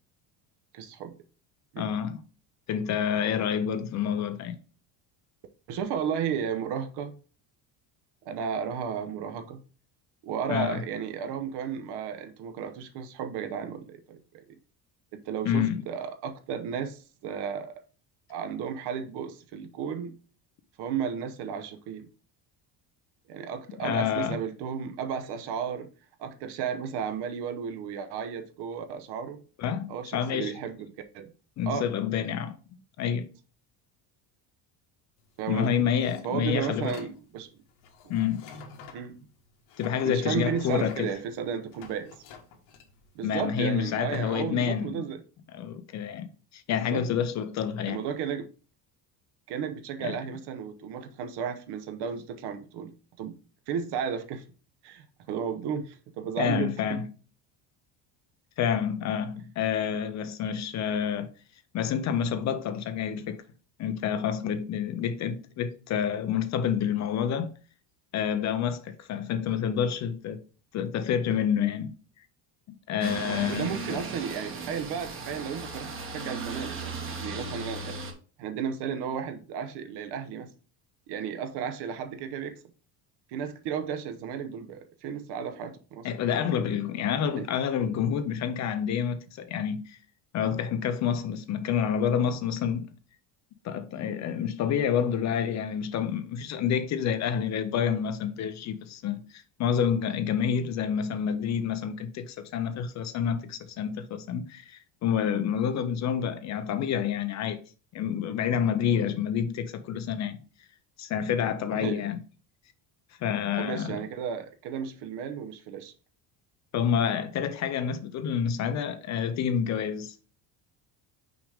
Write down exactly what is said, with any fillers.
قصة حب. اه. انت ايه رأيك برضه في الموضوع ده يعني؟ بشوفها والله مراهقة. أنا أراها مراهقة، وأرى اه. يعني أراهم كمان. ما أنتوا ما قرأتوش قصص حب يا جدعان ولا إيه؟ طيب يعني أنت لو شفت امم. أكتر ناس آه، عندهم حالة بؤس في الكون، فهم الناس العاشقين. يعني أكتر أبأس ناس اه. قابلتهم، أبأس أشعار. أكتر شاعر مثلا عمال يولول ويعيط جوه أشعاره، اه. هو اه الشخص اللي ماشي. بيحب بجد. نصير اه. قدامي يا عم. ايوه. ما هي فاهم. ما هي فهو ما هي بيبقى خلي بالك. مثلا مش امم. مم. تبقى حاجة زي مش هم تشجيع بين كورة السعادة في كده، كده. يعني في سعادة أن تكون بائس. ما, ما بالظبط، هي مش يعني سعادة، هو هو بالظبط الموضوع إدمان زي. أو كده يعني. يعني حاجة ما بالظبط. بتقدرش تبطلها يعني. الموضوع كأنك كأنك بتشجع الأهلي مثلا، وتقوم واخد خمسة واحد من سان داونز وتطلع من البطولة. طب فين السعادة في كده؟ هبقى مبدون، طب زعلان فعلا جدا. فعلا. فعلا اه, آه بس مش آه بس انت مش هتبطل تشجع الفكرة. انت خلاص بت, بت, بت, بت آه، مرتبط بالموضوع ده. آه بقى ماسكك، ف- فانت ما تقدرش ت- ت- تفر منه يعني. وده آه. ممكن أصلا يعني، تخيل بقى، تخيل لو أنت قررت تشجع الزمالك. يعني مثلا احنا ادينا مثال ان هو واحد عاشق للاهلي مثلا، يعني اصلا عاشق لحد كده كده بيكسب. في ناس كتير قوي بتعشق الزمالك، دول بقى فين السعاده في حياتهم اصلا؟ ده اغلب ال- يعني اغلب اغلب الجمهور بيشجع انديه ما بتكسب يعني. قصدي احنا كان في مصر، بس بنتكلم على بره مصر مثلا. ط- ط- مش طبيعي برضه الاهلي يعني، مش طب... مفيش انديه كتير زي الاهلي، زي بايرن مثلا، بي اس جي بس. معظم الج- الجماهير زي مثلا مدريد مثلا، ممكن تكسب سنه تخسر سنه، تكسب سنه تخسر سنه. هو الموضوع ده بالنسبه لهم بقى يعني طبيعي يعني عادي يعني، بعيد عن مدريد عشان مدريد بتكسب كل سنه يعني. بس يعني فرقه طبيعيه يعني. ف طب ماشي، يعني كده كده مش في المال ومش في العشق. فهم تالت حاجة الناس بتقول إن السعادة آه، بتيجي من الجواز.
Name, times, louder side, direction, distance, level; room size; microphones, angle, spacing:
voice 1, 0.7-1.2 1.7-1.9 5.7-7.2 8.2-9.6 10.2-14.6 15.1-17.8 18.3-20.2 20.8-22.1 23.3-25.9 26.2-29.4 29.9-31.3 31.7-31.9 35.4-35.7 36.2-37.5 38.9-39.3 40.0-42.1 43.1-45.2 46.7-47.0 47.9-48.5 49.5-52.9 53.2-53.3 53.7-54.5 54.8-57.0 73.2-78.0 78.4-80.5 81.1-82.6 83.3-86.1 87.3-87.5 111.7-112.0 113.6-115.9, right 7 dB, 60° right, 1.0 m, -34 dB
voice 2, 1.8-2.2 2.7-4.6 10.5-10.8 15.5-15.8 23.8-24.4 29.6-30.5 31.6-32.5 33.0-33.3 35.5-36.9 38.1-38.4 39.8-41.1 43.2-45.0 45.5-46.3 46.5-48.0 50.0-50.2 56.4-57.1 58.6-61.3 61.7-63.4 63.8-67.5 68.1-70.4 70.7-71.9 72.9-74.0 86.0-90.0 90.3-92.9 93.6-107.6 107.9-110.4 111.0-112.2 113.2-114.0 116.7-120.3, left 8 dB, 40° left, 0.5 m, -28 dB
sound 1, 35.2-44.3, left 5 dB, 80° left, 1.7 m, -50 dB
sound 2, 73.0-78.1, right 3 dB, 30° right, 1.1 m, -36 dB
6.0 x 5.0 x 3.4 m
cardioid pair, 165°, 45 cm